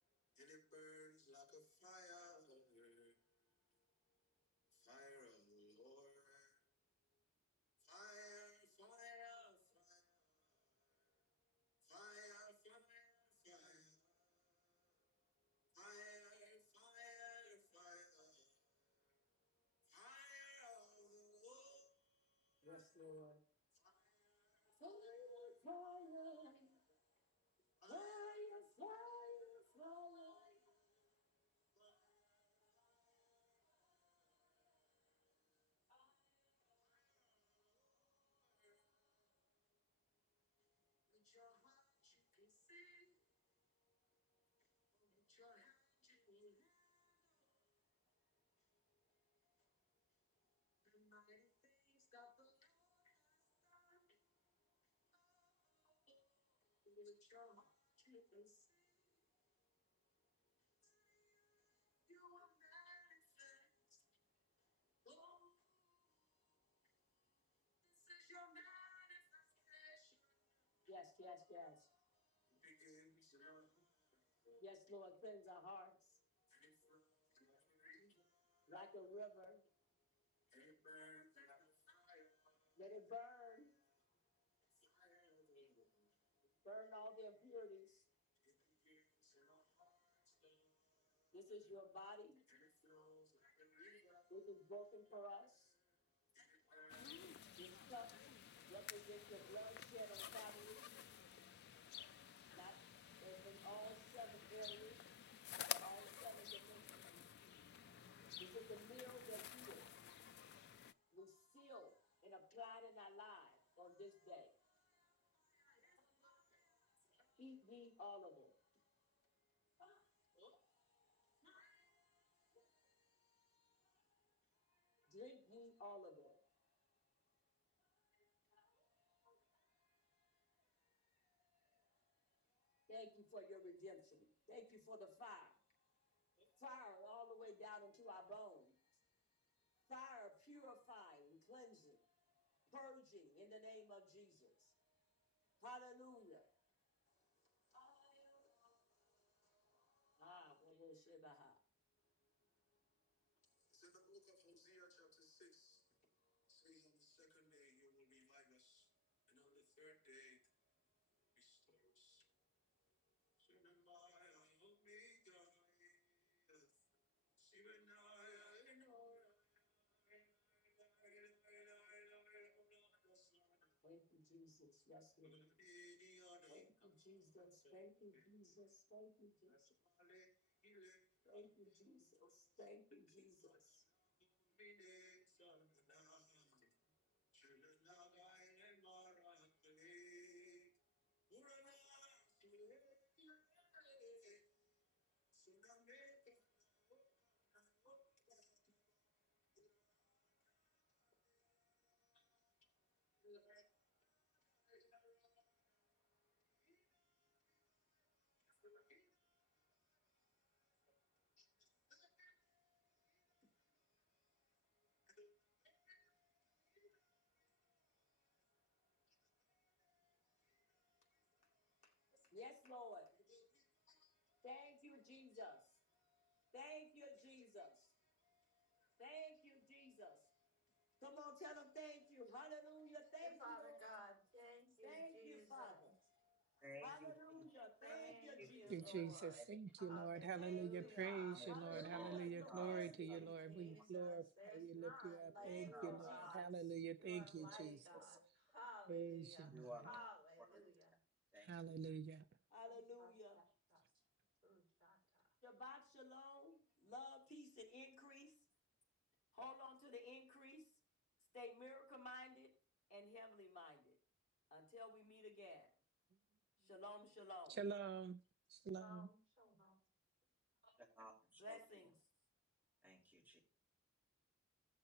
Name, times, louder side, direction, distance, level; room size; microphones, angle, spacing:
voice 1, 0.4-3.2 4.7-6.6 7.8-10.2 11.8-14.9 15.7-18.5 19.9-23.4 23.7-27.0 27.8-31.1 31.8-34.9 35.2-35.3 35.9-39.2 41.1-43.2 45.0-47.6 50.8-54.2 55.1-55.5 55.8-56.3 56.8-58.9 60.8-61.7 62.1-64.0 65.0-66.1 67.8-70.3 70.8-72.2 72.5-76.2 76.5-79.7 80.5-84.0 84.8-86.1 86.6-88.0 88.4-95.8 96.3-101.4 102.5-102.8 103.2-118.8 119.8-124.2 124.7-126.4 128.5-130.3 130.8-131.2 131.7-131.8 132.7-135.6 136.4-139.0 139.9-142.1 142.7-145.0 145.6-146.5 147.7-151.6 153.7-155.8 156.4-158.9 159.3-160.4 161.4-162.2 163.5-166.7 167.4-169.6 170.0-180.3 180.6-183.8 184.5-186.7 187.3-190.7 191.3-194.6 195.3-196.4 196.9-197.1 197.5-198.6 199.6-199.7 201.3-201.4 202.1-202.3 203.2-203.7 204.6-205.3 206.6-207.6 208.6-209.6 211.4-212.3 212.7-213.5 215.2-215.3 215.7-216.3 216.7-217.1 217.4-217.5 219.9-220.1 220.4-220.6 220.9-221.5 221.8-221.9 222.2-224.1 224.4-227.9 228.2-230.5 231.0-233.8 234.8-236.2 236.8-238.9 240.4-243.1 245.4-246.4 252.5-253.4 255.4-258.4 259.3-260.7 261.3-262.5 262.9-264.0 264.5-265.7 266.6-267.5 271.4-271.9, left 1 dB, 35° left, 2.3 m, -59 dB
sound 1, 96.9-110.9, left 11 dB, 55° left, 0.3 m, -54 dB
voice 2, 233.2-235.8 237.8-239.4 239.8-241.4 242.6-246.5 247.0-248.2 248.5-249.5 249.8-250.9 252.6-253.4 253.7-253.8 254.4-255.2 268.8-269.7 270.6-270.7, left 1 dB, 30° right, 4.8 m, -59 dB
voice 3, 236.6-237.1 238.4-238.9 239.3-239.5 241.3-242.2 242.4-242.8 243.1-243.2 245.4-246.3 247.4-247.6 247.9-248.2 249.4-250.0 250.5-250.6 251.3-251.5 270.8-271.9 272.8-273.4, equal, 10° right, 3.1 m, -58 dB
voice 4, 238.7-247.8 248.1-248.2 248.9-249.7 251.4-252.2 267.5-268.2 268.7-269.1, right 6 dB, 55° right, 0.3 m, -48 dB
17.0 x 6.7 x 2.7 m
head